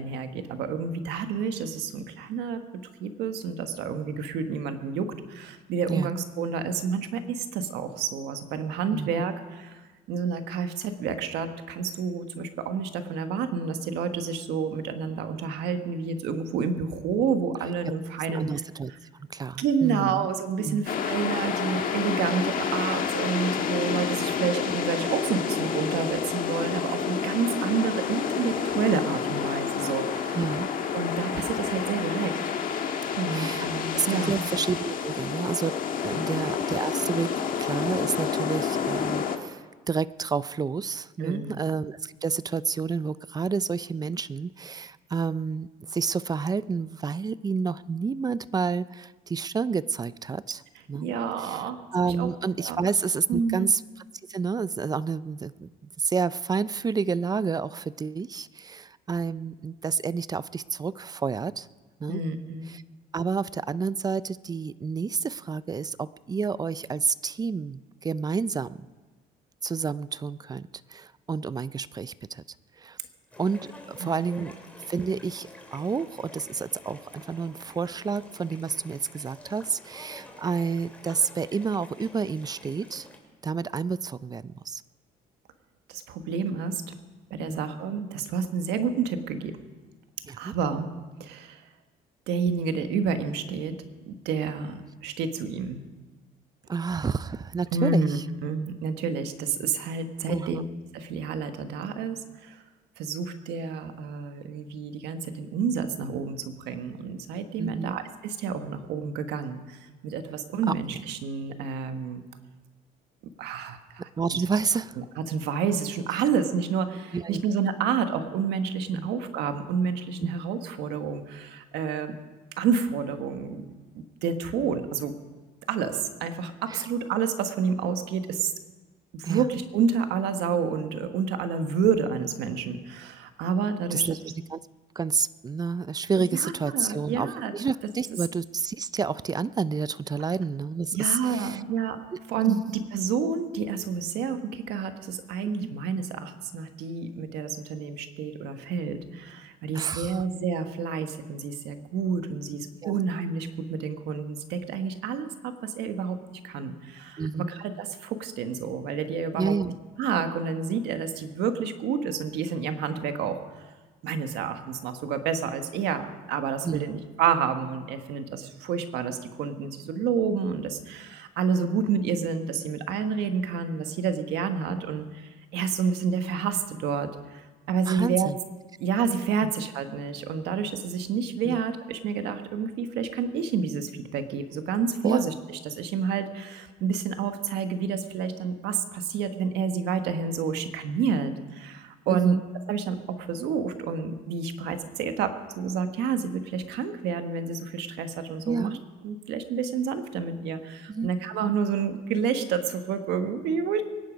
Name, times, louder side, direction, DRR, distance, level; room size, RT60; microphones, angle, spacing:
voice 1, 0.0-9.8 10.1-18.5 19.6-30.5 30.9-32.3 33.1-34.4 36.1-36.3 41.2-41.5 51.0-52.3 52.6-52.8 53.3-53.7 62.1-62.7 74.0-74.2 85.9-86.8 87.3-89.6 90.4-90.9 91.2-91.6 92.3-93.8 94.1-95.8 97.7-100.6 100.9-102.6 103.0-112.2 113.4-114.4 115.3-122.1 122.6-123.7 123.9-125.1 125.7-128.5 129.1-134.2 136.2-137.5 140.9-142.0 142.3-142.6 142.9-159.5 160.0-163.4 164.0-178.3 178.8-192.4 192.7-198.7 199.0-203.8, right 6 dB, 85° right, 8 dB, 1.4 m, -29 dB
voice 2, 18.3-18.9 19.2-20.3 20.6-20.9 30.3-30.7 33.3-33.7 33.9-35.7 36.0-37.3 37.6-50.6 50.9-51.6 51.9-53.8 54.3-61.7 62.0-62.2 62.7-62.8 63.1-68.8 69.6-72.4 72.8-73.0 73.4-74.5 74.9-83.1 83.4-84.8 87.4-87.6 90.3-90.5 96.7-98.2 100.3-100.7 107.6-108.0 110.7-110.8 114.2-115.0 117.1-117.4 118.9-119.1 120.2-120.4 126.7-126.9 129.2-129.5 133.9-134.6 135.0-141.6 142.5-142.6 145.6-145.7 149.7-150.2 152.8-153.0 157.2-157.5 159.4-159.8 166.6-166.9 177.9-178.4 179.4-179.5 181.4-181.6 185.0-185.3 192.1-192.4 198.4-198.8 200.9-201.1, right 5 dB, 25° right, 17 dB, 0.5 m, -29 dB
sound 1, 20.9-39.4, left 7 dB, 55° left, 1.5 m, -29 dB
sound 2, 73.3-83.2, left 1 dB, 10° left, 2.8 m, -48 dB
23.5 x 10.5 x 5.2 m, 1.3 s
cardioid pair, 110°, 17 cm